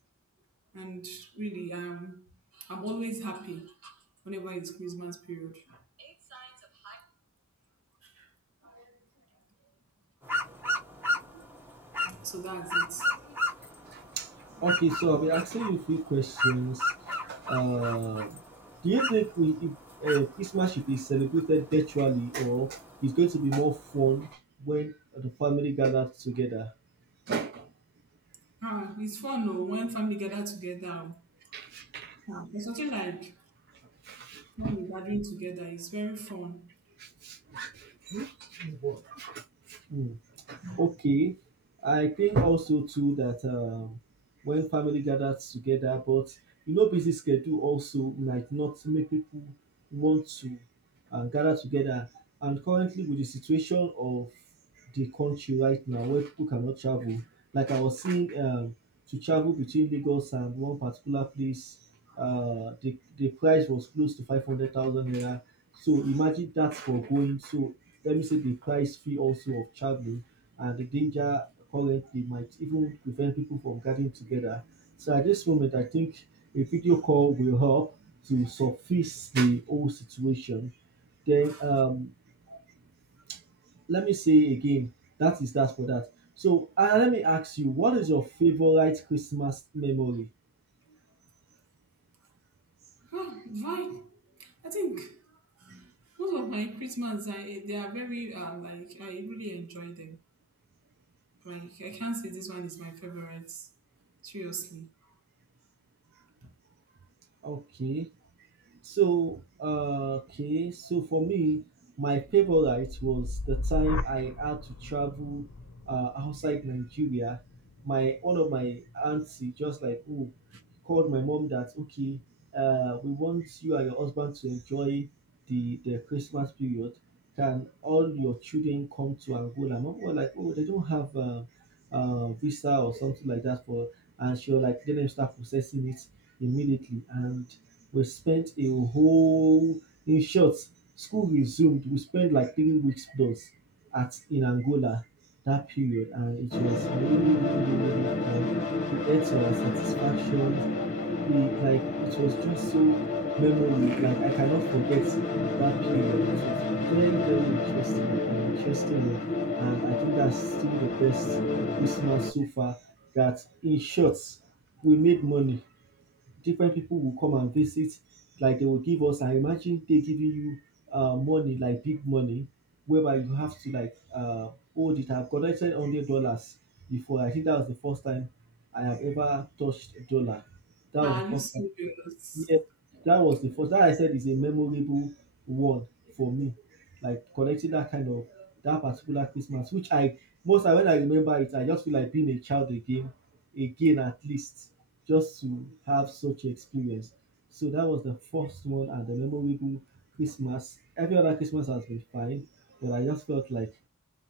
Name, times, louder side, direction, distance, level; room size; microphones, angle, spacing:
voice 1, 0.7-2.2 2.5-4.0 4.2-7.1 8.0-8.3 8.6-9.0 11.3-11.4 12.0-13.4 14.5-14.9 17.2-17.4 26.6-26.7 28.6-31.2 32.3-33.3 34.6-36.7 40.6-40.8 62.1-62.2 66.9-67.0 70.6-70.7 81.5-81.6 82.5-82.6 89.5-89.6 90.9-91.0 93.1-100.2 101.4-103.7 104.2-104.9 106.4-106.5 119.8-119.9 120.5-120.6 128.2-128.3 145.6-145.7 161.0-161.1 175.1-175.2 177.1-177.2 181.0-182.5 189.6-189.7, right 2 dB, 90° right, 1.2 m, -37 dB
dogs barking, 10.2-24.3, left 1 dB, 10° right, 0.9 m, -35 dB
voice 2, 13.9-14.3 14.6-18.4 18.8-19.8 20.0-24.3 24.6-26.7 27.3-27.7 31.5-32.2 34.0-34.7 37.0-40.2 40.5-41.4 41.8-43.9 44.4-46.4 46.7-49.5 49.9-50.6 51.1-52.1 52.4-54.3 54.9-57.2 57.5-58.7 59.1-61.8 62.2-65.4 65.7-67.7 68.0-70.2 70.6-71.5 71.7-74.6 75.0-76.2 76.5-78.0 78.2-80.7 81.3-82.1 83.3-83.4 83.9-84.9 85.2-86.1 86.4-90.3 107.4-108.1 108.8-111.6 112.0-115.5 115.9-117.4 117.8-120.3 120.9-122.2 122.5-125.1 125.5-126.9 127.4-131.4 131.9-133.9 134.2-136.1 136.4-137.5 137.9-140.7 141.0-143.5 143.9-145.0 145.5-148.5 148.9-150.6 151.3-153.0 153.4-155.2 155.6-156.6 156.9-159.2 159.6-161.4 161.8-162.8 163.1-164.4 164.8-165.6 166.4-168.0 168.4-170.6 170.9-172.5 172.9-176.5 176.9-178.3 178.7-180.4 180.9-181.4 182.4-182.6 182.9-185.1 185.5-185.9 186.2-186.5 187.0-190.2 190.4-193.1 193.5-194.5 195.1-197.1 197.5-199.8 200.2-202.5 202.8-203.7, right 3 dB, 45° right, 0.4 m, -27 dB
sound 1, 112.2-120.3 120.7-121.2, left 3 dB, 80° left, 0.6 m, -37 dB
sound 2, 146.5-162.3, left 2 dB, 35° left, 0.8 m, -29 dB
3.8 x 2.8 x 2.8 m
head